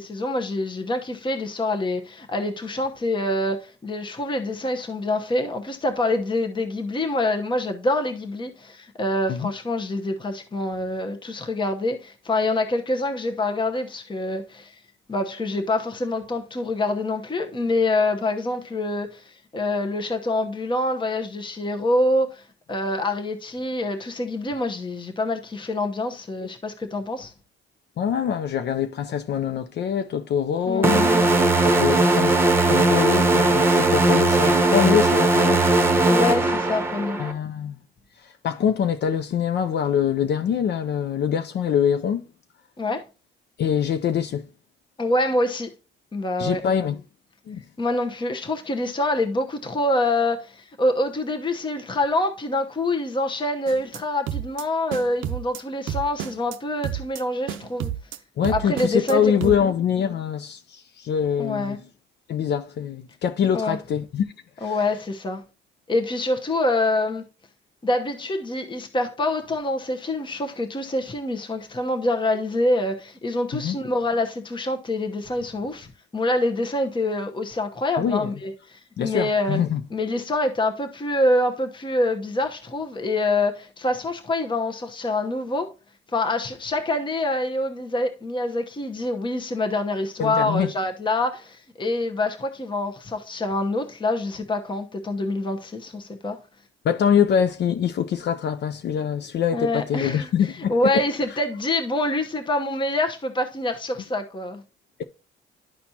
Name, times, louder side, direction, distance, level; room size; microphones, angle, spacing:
voice 1, 0.0-14.8 15.1-22.4 22.7-27.3 30.7-31.3 36.1-37.2 42.8-43.0 45.0-45.7 46.1-46.6 47.8-57.9 58.5-59.7 61.4-61.8 63.5-63.8 64.6-65.4 65.9-67.2 67.8-75.9 76.1-79.6 79.9-85.7 86.1-96.4 97.2-97.3 99.5-100.3 100.7-104.6, left 2 dB, 25° left, 0.9 m, -26 dB
voice 2, 28.0-31.1 31.6-32.4 32.7-36.2 37.2-37.8 38.2-42.2 43.6-44.5 46.4-47.0 47.5-47.6 58.4-61.8 62.3-64.2 64.6-64.8 73.5-73.8 77.9-78.3 79.0-79.8 90.2-90.7 96.8-100.7, left 8 dB, 60° left, 0.5 m, -24 dB
sound 1, 30.8-37.3, right 2 dB, 10° right, 1.1 m, -19 dB
sound 2, 53.7-54.0 54.3-54.6 54.9-55.6 55.9-56.6 56.8-57.2 57.5-58.2 58.4-59.1 59.4-59.6, right 10 dB, 80° right, 0.5 m, -30 dB
11.5 x 4.2 x 2.8 m
cardioid pair, 90°, 20 cm